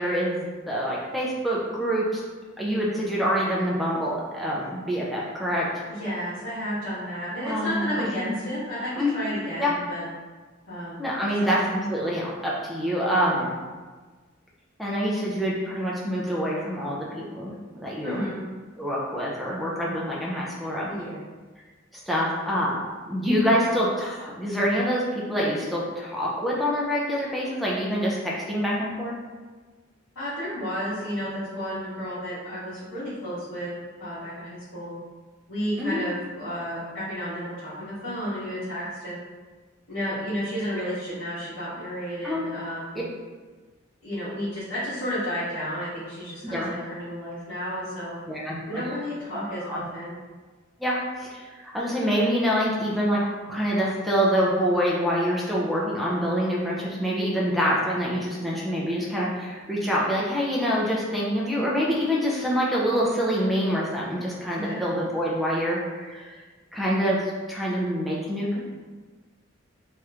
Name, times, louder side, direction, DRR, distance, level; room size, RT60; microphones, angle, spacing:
voice 1, 0.0-2.2 2.6-5.9 7.4-7.9 8.2-8.3 8.9-9.2 9.6-9.8 11.0-13.5 14.8-17.1 17.3-18.2 18.8-20.9 21.9-22.8 23.1-29.1 35.8-36.0 42.2-42.4 42.9-43.0 46.4-46.7 48.3-48.9 49.7-49.8 50.8-53.2 53.5-66.4 66.7-68.6, equal, ahead, -6 dB, 0.4 m, -26 dB
voice 2, 5.9-10.0 10.7-11.0 11.3-11.7 13.1-13.4 18.0-18.4 20.9-21.2 30.1-34.9 35.5-39.2 39.9-43.0 44.0-48.1 48.7-50.1 64.5-64.8, equal, 80° left, -14 dB, 1.1 m, -32 dB
2.8 x 2.4 x 3.3 m, 1.4 s
head